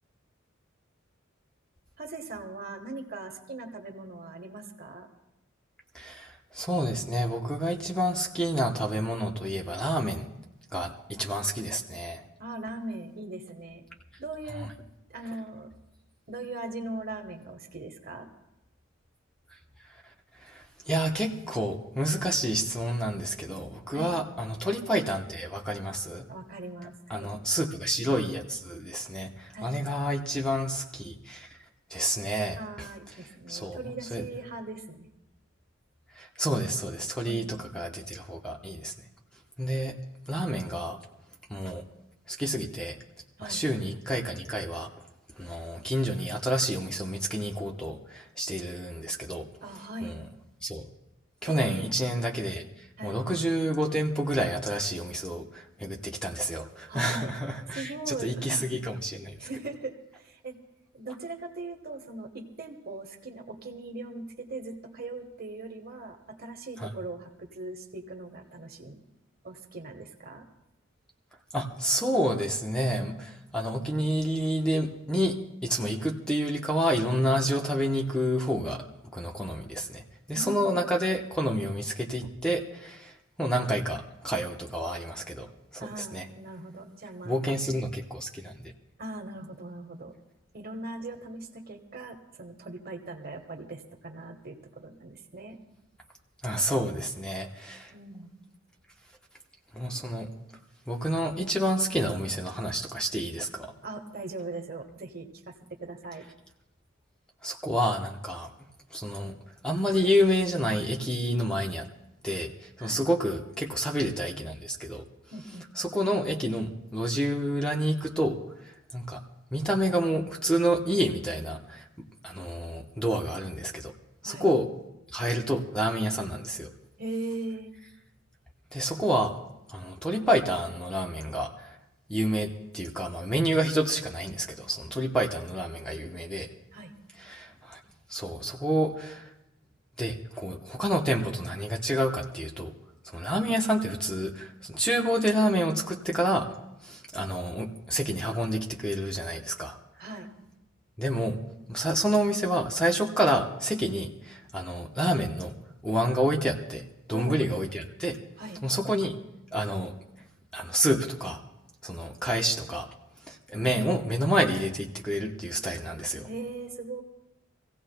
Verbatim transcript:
ハゼさんは何か好きな食べ物はありますか？そうですね。僕が一番好きな食べ物といえばラーメンが一番好きですね。あー、ラーメンいいですね。どういう、あの、どういう味のラーメンがお好きですか？いやー、結構難しい質問なんですけど、僕はい、はあの鶏白湯ってわかります？わかります。はい。あのスープが白いやつですね。あれはい。が一番好きですね。ああ、いいですね。そう、鶏だしそれ、派ですね。そうです、そうです。鶏とかが出てる方がいいですね。で、ラーメンがもう好きすぎて、まあはい。週にいっかいかにかいは、あのー近所に新しいお店を見つけに行こうとしているんですけど、もう、あ、はい。そう、去年いちねんだけでもうはい。ろくじゅうご店舗ぐらい新しいお店を巡ってきたんですよ。ああ、すちょっとごい。行き過ぎかもしれないですけど。え、どちらかというと、そのいち店舗好きなお気に入りを見つけてずっと通うっていうよりは、新しいところを発掘していくのが楽しい、お好きなんですか？あ、そうですね。あの、お気に入りで、にいつも行くっていうよりかは、いろんな味を食べに行く方が僕の好みですね。で、その中で好みを見つけていって、もう何回か通うとかはありますけど、そうですああ、ね。なるほど。じゃあまあ、冒険するの結構好きなんで。ああ、なるほど、なるほど。いろんな味を試した結果、その鶏白湯がやっぱりベストかなっていうところなんですね。あ、そうですね。うん。もうその、僕の一番好きなお店の話とかしていいですか？あ、大丈夫ですよ。ぜひ聞かせてください。そこはなんか、その、あんまり有名じゃない駅の前にあって、そのはい。すごく結構寂れた駅なんですけど、うんうん。そこの駅の路地裏に行くと、なんか、見た目がもう普通の家みたいな、あのードアがあるんですけど、そはい。こを入るとラーメン屋さんなんですよ。へえ。で、そこは、あの、鶏白湯のラーメンが有名っていうか、まあメニューが一つしかないんですけど、その鶏白湯のラーメンが有名で、はい。そう、そこで、こう、他の店舗と何が違うかっていうと、そのラーメン屋さんって普通、その厨房でラーメンを作ってから、あの、席に運んできてくれるじゃないですか。はい。でも、さ、そのお店は最初っから席に、あの、ラーメンのお椀が置いてあって、丼おが置いてあって、はい。もうそこに、あの、あの、スープとか、その、返しとか、麺を目の前で入れていってくれるっていうスタイルなんですよ。へえ、すごい。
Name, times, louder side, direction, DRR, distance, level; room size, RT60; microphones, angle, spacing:
voice 1, 2.0-5.1 12.4-13.8 14.2-14.7 15.1-15.7 16.3-18.3 23.9-24.1 26.3-27.3 29.5-29.7 32.5-35.1 37.2-37.6 43.4-43.6 49.6-50.1 51.5-51.9 53.0-53.2 56.9-57.3 57.7-58.8 59.4-60.6 60.9-69.0 69.4-70.5 80.3-80.8 85.8-87.4 89.0-90.1 90.5-95.6 97.9-98.3 103.8-106.2 112.8-113.0 115.3-115.7 124.2-124.4 127.0-127.7 136.7-136.9 150.0-150.3 157.1-157.4 158.4-158.6 166.2-167.0, right 2 dB, 50° right, 5 dB, 1.4 m, -39 dB
voice 2, 5.9-10.3 10.7-12.2 14.6-14.7 20.4-26.3 27.1-31.6 31.9-32.6 33.5-33.8 34.1-34.3 36.2-38.9 39.6-40.0 40.3-41.0 41.5-41.9 42.3-43.0 43.4-44.9 45.4-49.5 50.0-50.2 50.6-50.9 51.4-59.5 66.8-66.9 71.5-78.8 79.1-80.0 80.3-86.3 87.3-88.7 96.4-97.9 99.7-100.3 100.9-103.7 107.4-108.5 108.9-109.4 109.6-111.9 112.2-115.0 115.8-118.4 118.6-119.2 119.5-121.9 122.2-123.9 124.2-124.7 125.1-126.7 128.7-129.4 129.7-131.8 132.1-136.5 137.3-137.8 138.1-139.3 140.0-142.7 143.0-146.5 146.8-149.8 151.0-151.4 151.7-155.6 155.8-158.2 158.6-159.2 159.5-160.2 160.5-161.4 161.8-162.9 163.3-166.3, equal, 5° left, 2 dB, 0.9 m, -29 dB
25.5 x 16.0 x 2.3 m, 0.88 s
head